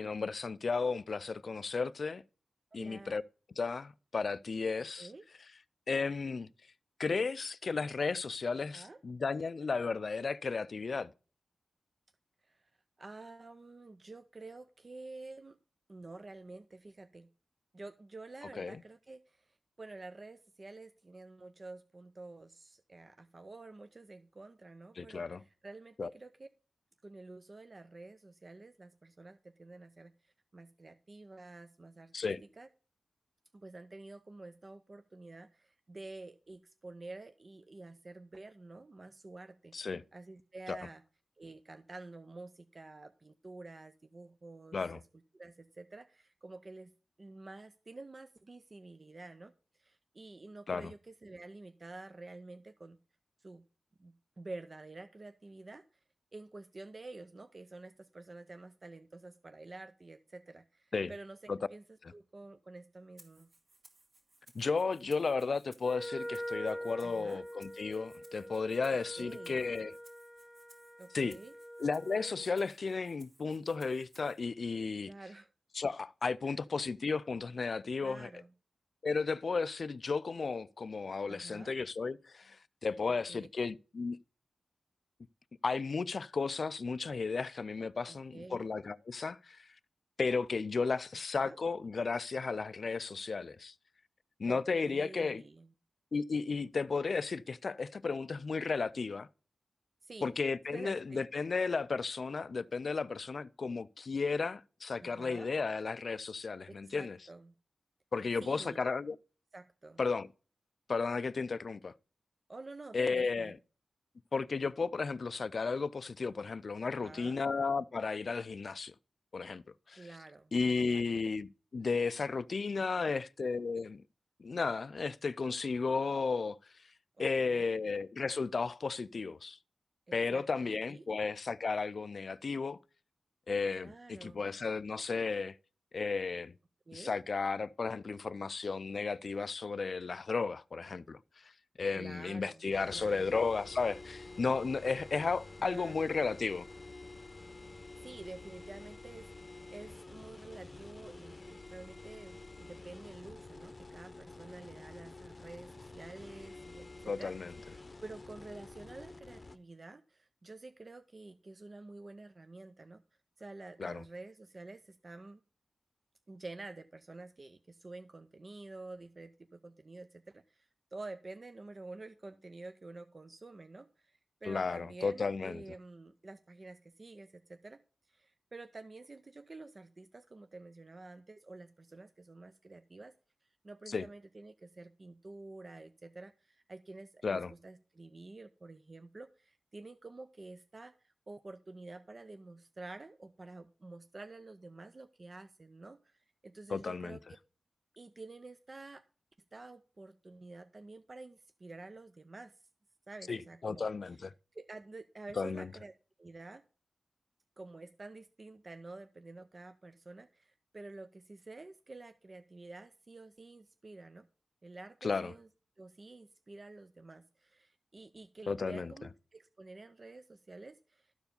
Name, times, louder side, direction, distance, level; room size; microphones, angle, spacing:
voice 1, 0.0-2.2 2.7-3.2 3.6-5.1 5.9-6.5 7.0-11.1 18.6-18.8 25.0-25.4 26.0-26.1 32.1-32.4 39.7-40.0 40.7-40.8 44.7-45.0 50.7-50.9 60.9-61.1 61.5-61.6 64.5-69.9 71.1-71.4 71.8-75.1 75.8-78.3 79.0-82.6 82.8-84.2 85.6-89.7 90.2-93.7 94.4-95.4 96.1-99.3 100.2-107.2 108.1-109.2 110.0-110.3 110.9-111.9 112.9-113.5 114.3-118.9 119.3-119.6 119.9-120.1 120.5-124.0 124.4-126.6 127.2-129.6 130.1-132.8 133.5-135.6 135.9-136.5 136.9-141.2 141.8-146.6 157.1-157.5 163.8-164.0 174.4-175.6 183.9-184.1 187.2-187.5 196.7-197.2 203.3-204.3 205.4-205.7 215.0-215.3 218.5-218.9, left 4 dB, 65° left, 0.3 m, -34 dB
voice 2, 2.7-3.2 5.0-5.3 8.7-9.0 12.4-12.7 13.0-15.6 15.9-17.3 17.7-26.5 27.0-32.7 33.5-39.7 40.1-41.0 41.4-45.0 45.3-46.9 47.2-53.0 53.4-53.6 54.0-56.0 56.3-61.8 62.1-63.5 67.0-67.4 69.2-69.6 71.0-71.5 75.0-75.5 76.4-76.6 77.9-78.5 81.3-81.7 83.3-83.5 88.1-88.6 91.1-91.6 94.5-95.7 100.0-100.3 100.7-101.3 105.0-105.5 106.7-107.5 108.4-108.8 109.5-110.0 112.5-113.6 116.8-117.4 119.9-121.2 122.8-123.2 127.2-127.7 130.1-131.0 133.8-134.4 136.9-137.1 141.9-142.7 142.9-143.3 145.6-146.2 148.0-163.0 163.4-165.4 166.3-177.8 178.1-183.1 183.4-197.2 198.0-199.0 199.5-202.6 203.1-204.2 204.5-206.6 207.6-214.2 214.6-215.5 215.8-221.1, right 2 dB, 45° right, 0.5 m, -50 dB
Rattle (instrument), 63.2-74.4, right 2 dB, 70° right, 2.1 m, -64 dB
Wind instrument woodwind instrument, 65.8-72.5, equal, 10° right, 0.8 m, -44 dB
sound 1, 142.7-159.6, left 3 dB, 40° left, 0.7 m, -50 dB
12.5 x 4.7 x 5.2 m
cardioid pair, 60°, 0 cm